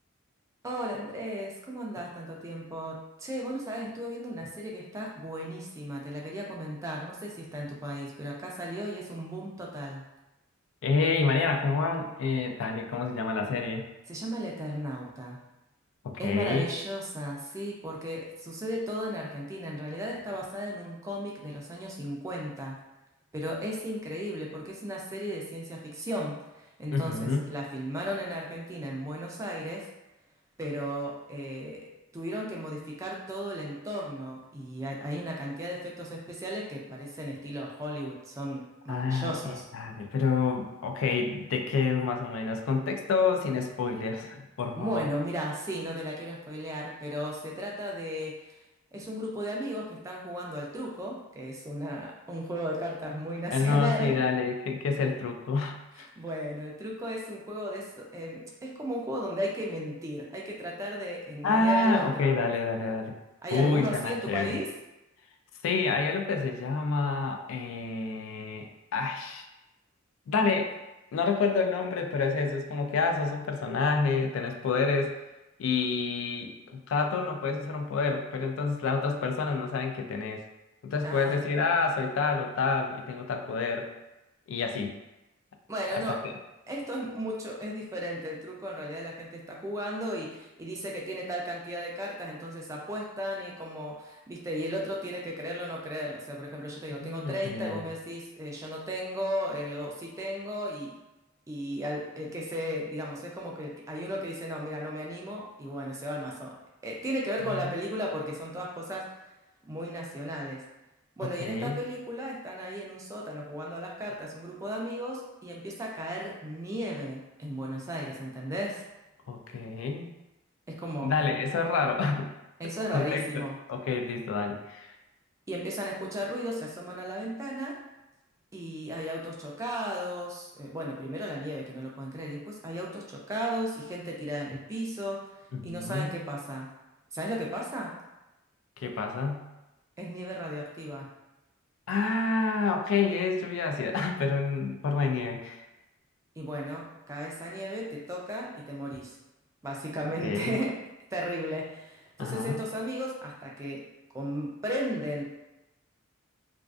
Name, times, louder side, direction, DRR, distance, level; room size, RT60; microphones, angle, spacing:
voice 1, 0.6-10.0 14.1-15.4 16.2-22.8 23.3-29.9 30.6-31.9 32.1-39.6 44.8-48.6 48.9-54.2 55.9-62.3 63.4-64.7 81.0-81.5 85.7-86.2 86.7-100.9 101.5-106.6 106.8-109.1 109.7-110.6 111.2-118.9 120.7-121.3 122.6-123.6 125.5-127.8 128.5-135.3 135.6-136.7 137.1-138.0 140.0-141.1 146.4-149.1 149.6-150.8 151.1-153.9 154.1-155.2, equal, 15° right, -2 dB, 0.3 m, -35 dB
voice 2, 10.8-13.8 16.0-16.7 26.9-27.5 38.9-45.1 53.5-56.1 61.4-63.2 63.5-64.6 65.6-69.5 70.3-70.7 71.1-75.2 75.6-76.5 76.9-80.4 80.8-83.9 84.5-85.0 85.9-86.3 96.9-97.8 111.4-111.8 119.3-120.1 121.0-122.3 122.9-123.4 123.7-124.9 135.6-136.2 138.8-139.5 141.9-145.6 150.2-150.6 152.2-152.6, left 4 dB, 75° left, 4 dB, 0.3 m, -28 dB
2.4 x 2.3 x 2.3 m, 0.98 s
head